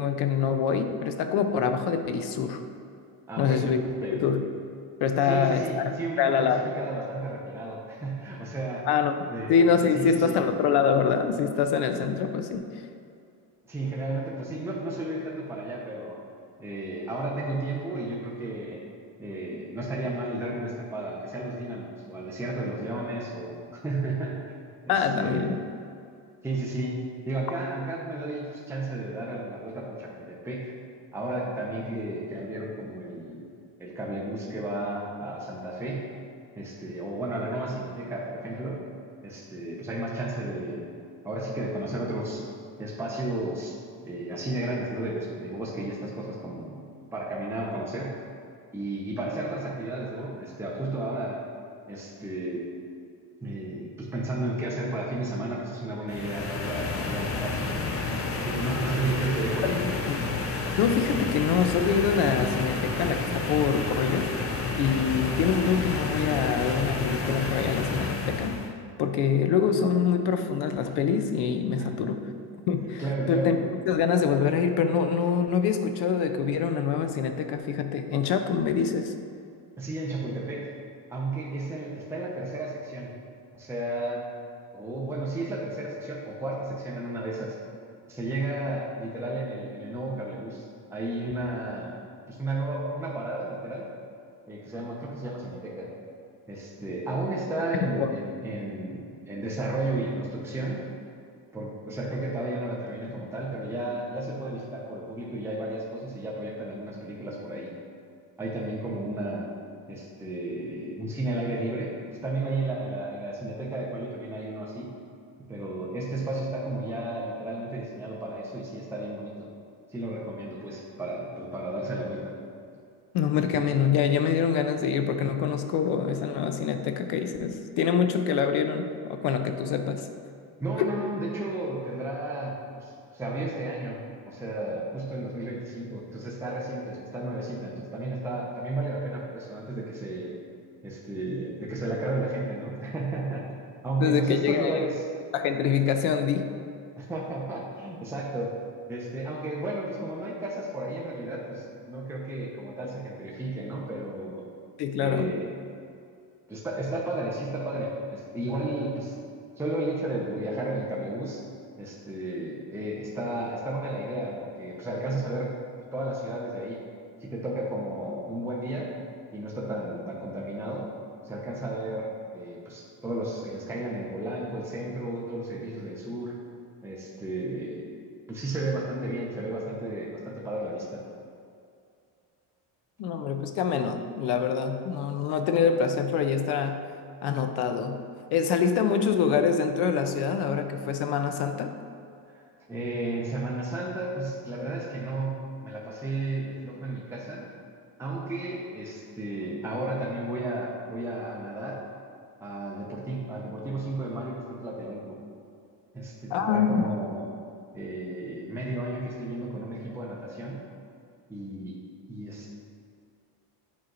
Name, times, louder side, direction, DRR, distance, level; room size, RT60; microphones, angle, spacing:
voice 1, 0.0-2.6 3.4-4.4 5.0-5.8 6.2-6.7 8.8-12.6 24.9-25.6 59.6-60.2 60.8-64.3 64.8-68.6 69.0-72.2 72.7-73.0 73.3-73.6 73.9-79.1 97.9-98.1 123.1-130.0 130.8-130.9 144.0-144.9 145.3-146.5 154.8-155.3 183.0-186.8 187.2-188.0 188.3-191.7 206.3-206.9, left 7 dB, 70° left, 7 dB, 0.6 m, -25 dB
voice 2, 3.3-3.6 4.0-4.2 5.2-8.9 9.3-9.5 9.9-10.4 13.7-16.2 16.6-18.8 19.2-24.6 24.9-25.5 26.4-27.0 27.3-30.7 31.1-33.5 33.8-36.0 36.6-38.8 39.2-40.9 41.2-42.4 42.8-43.7 44.0-46.8 47.1-48.1 48.7-51.4 51.9-52.6 53.4-58.0 58.4-59.8 71.8-72.0 73.0-73.5 79.8-80.7 81.1-83.2 83.5-84.3 84.7-87.6 88.1-92.0 92.3-93.9 94.5-95.9 96.5-100.8 101.5-107.7 108.4-109.5 109.9-111.9 112.2-114.9 115.5-119.5 119.9-122.4 130.6-140.3 140.8-143.5 143.8-145.0 147.0-148.5 148.9-154.4 155.0-155.5 156.5-159.2 159.6-161.4 161.8-165.5 165.9-166.8 167.2-168.9 169.3-170.9 171.2-176.4 176.8-177.9 178.3-181.0 192.3-192.4 192.7-197.5 198.0-201.8 202.4-205.2 205.9-207.3 207.7-210.6 211.3-211.8 212.1-212.5, right 2 dB, 5° right, -4 dB, 0.8 m, -33 dB
sound 1, 56.1-68.7, left 3 dB, 35° left, 0.7 m, -30 dB
8.5 x 4.6 x 2.5 m, 2.4 s
cardioid pair, 115°, 41 cm